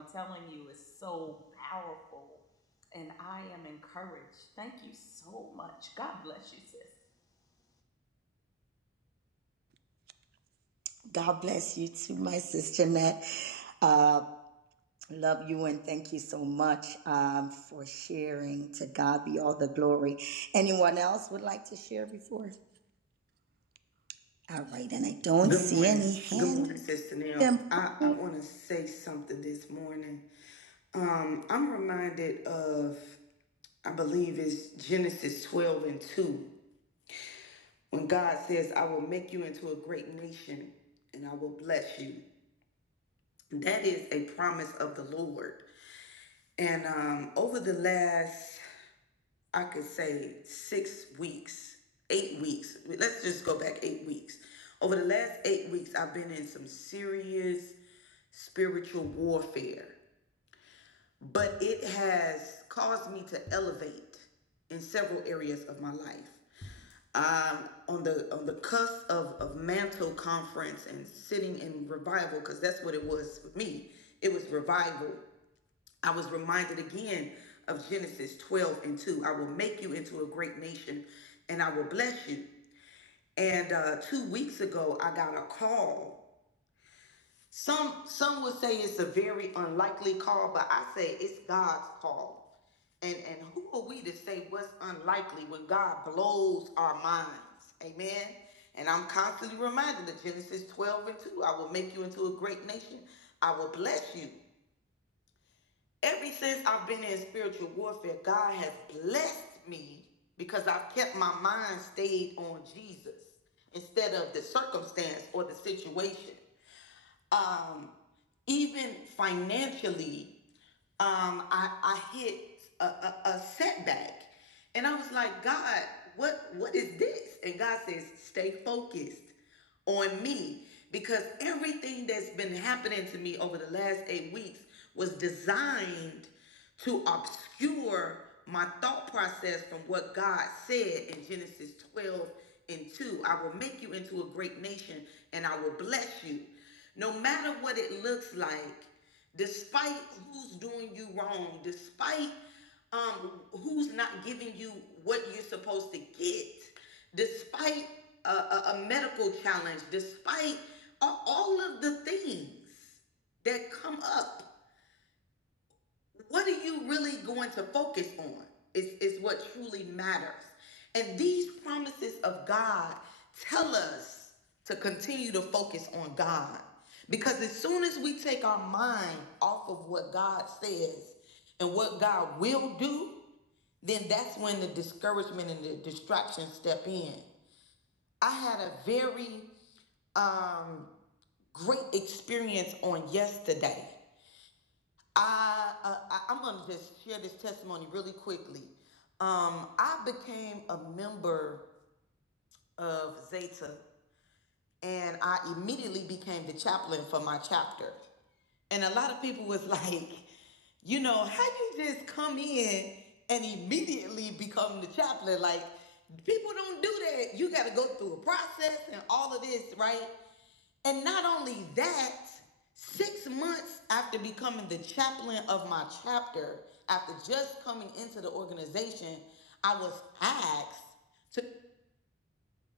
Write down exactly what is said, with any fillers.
I'm telling you, it's so powerful, and I am encouraged. Thank you so much. God bless you, sis. God bless you too, my sister Jeanette. Uh, love you and thank you so much um, for sharing. To God be all the glory. Anyone else would like to share before? All right, and I don't Good see morning. any hands. Good morning, Sister Neil. I, I want to say something this morning. Um, I'm reminded of, I believe it's Genesis twelve and two. When God says, I will make you into a great nation and I will bless you. That is a promise of the Lord. And um, over the last, I could say six weeks, eight weeks, let's just go back eight weeks. Over the last eight weeks, I've been in some serious spiritual warfare. But it has caused me to elevate in several areas of my life. Um, on the on the cusp of, of Mantle Conference and sitting in revival, because that's what it was with me. It was revival. I was reminded again of Genesis twelve and two. I will make you into a great nation and I will bless you. And uh, two weeks ago, I got a call. Some some would say it's a very unlikely call, but I say it's God's call. And, and who are we to say what's unlikely when God blows our minds? Amen. And I'm constantly reminded of Genesis twelve and two. I will make you into a great nation. I will bless you. Ever since I've been in spiritual warfare, God has blessed me because I've kept my mind stayed on Jesus instead of the circumstance or the situation. Um, even financially, um, I, I hit a, a, a setback. And I was like, God, what, what is this? And God says, stay focused on me, because everything that's been happening to me over the last eight weeks was designed to obscure my thought process from what God said in Genesis twelve and two. I will make you into a great nation and I will bless you. No matter what it looks like, despite who's doing you wrong, despite um, who's not giving you what you're supposed to get, despite a, a, a medical challenge, despite all of the things that come up, what are you really going to focus on is, is what truly matters. And these promises of God tell us to continue to focus on God. Because as soon as we take our mind off of what God says and what God will do, then that's when the discouragement and the distraction step in. I had a very um, great experience on yesterday. I, uh, I, I'm going to just share this testimony really quickly. Um, I became a member of Zeta, and I immediately became the chaplain for my chapter. And a lot of people was like, you know, how you just come in and immediately become the chaplain? Like, people don't do that. You got to go through a process and all of this, right? And not only that, six months after becoming the chaplain of my chapter, after just coming into the organization, I was asked to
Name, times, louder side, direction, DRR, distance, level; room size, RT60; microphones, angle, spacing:
voice 1, 0.0-2.4 2.9-6.9, left 2 dB, 20° left, 5 dB, 0.6 m, -46 dB
voice 2, 11.0-14.2 15.1-22.5 24.5-26.7 27.4-27.6 28.0-28.2, right 6 dB, 55° right, 13 dB, 0.3 m, -29 dB
voice 3, 25.4-26.1 26.3-33.2 33.8-36.5 37.1-37.6 37.9-40.7 41.1-42.2 43.5-46.3 46.6-48.9 49.5-51.8 52.1-57.6 58.3-59.9 61.2-64.2 64.7-66.2 66.6-66.8 67.1-73.8 74.2-75.2 76.0-82.5 82.9-83.1 83.4-86.1 87.5-92.4 93.0-97.4 97.8-98.3 98.8-104.4 106.0-110.0 110.4-113.2 113.7-116.4 116.7-117.0 117.3-117.9 118.5-120.3 121.0-122.4 122.8-124.1 124.7-125.9 126.2-129.1 129.9-136.2 136.8-138.2 138.5-142.3 142.7-148.7 149.3-152.3 152.9-157.9 158.2-162.6 163.4-164.3 166.2-168.5 168.7-174.2 174.7-176.6 176.9-181.0 181.6-183.1 183.8-187.2 188.2-189.4 190.1-190.9 191.5-193.8 195.2-198.7 199.2-201.6 202.8-203.8 204.8-208.0 208.7-210.2 210.8-212.9 213.3-215.6 216.1-220.1 220.8-222.4 222.8-226.6 226.9-229.2 229.6-230.8 231.3-231.4, left 5 dB, 70° left, 10 dB, 0.5 m, -33 dB
sound 1, 59.0-59.8 61.4-61.9 63.5-64.0 66.6-67.2 69.4-70.8 73.0-73.9, left 1 dB, 90° left, 1.2 m, -52 dB
7.8 x 5.0 x 3.7 m, 0.91 s
head